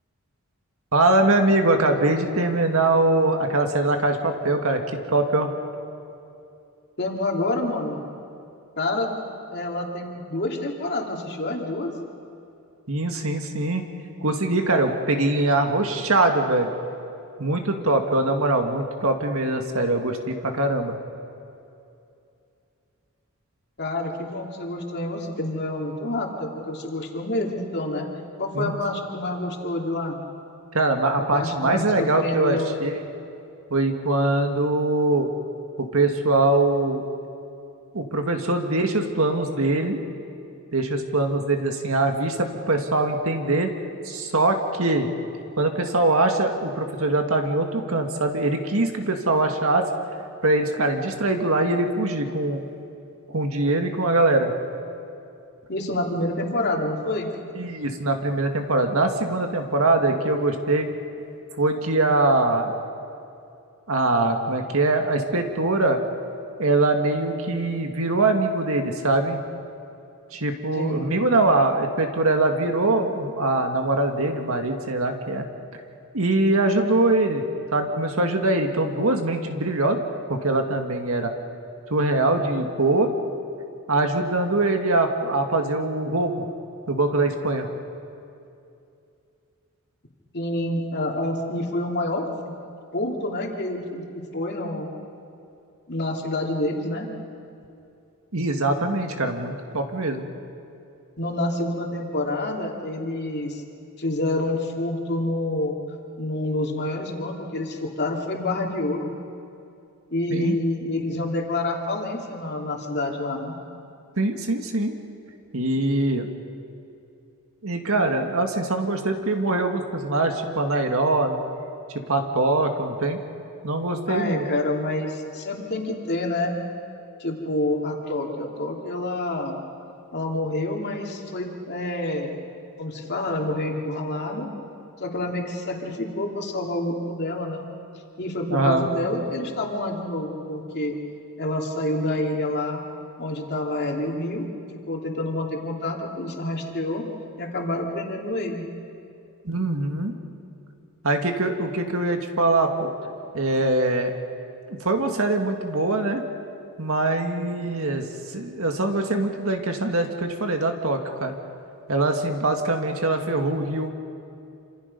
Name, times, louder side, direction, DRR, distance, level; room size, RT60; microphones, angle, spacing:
voice 1, 0.9-5.5 12.9-13.9 14.2-16.7 17.4-21.0 28.5-28.8 30.7-33.0 33.7-35.3 35.8-37.1 37.9-40.0 40.7-43.7 44.0-45.1 45.6-49.9 50.4-52.6 53.3-54.5 57.5-60.9 61.6-62.7 63.9-66.0 66.6-69.4 70.3-75.5 76.1-77.4 77.7-80.0 80.3-81.3 81.9-83.1 83.9-86.4 86.9-87.7 98.3-100.2 110.3-110.6 114.2-115.0 115.5-116.3 117.6-121.4 122.1-123.2 123.6-124.5 138.5-138.9 149.4-150.2 151.0-152.9 153.3-154.1 154.7-156.2 156.8-161.3 161.9-163.9, right 2 dB, 65° right, 5 dB, 2.0 m, -22 dB
voice 2, 7.0-8.0 8.8-9.1 9.5-11.9 23.8-28.1 28.4-30.2 31.3-32.7 55.7-57.3 70.7-71.1 90.3-92.6 92.9-94.9 95.9-97.1 101.2-103.6 104.0-105.8 106.2-109.1 110.1-113.5 124.1-126.6 127.2-129.6 130.1-132.3 132.8-134.5 135.0-137.7 138.2-141.0 141.4-142.8 143.2-144.5 144.9-147.0 147.4-148.6, left 1 dB, 50° left, 1 dB, 2.7 m, -27 dB
27.5 x 27.0 x 5.4 m, 2.6 s
head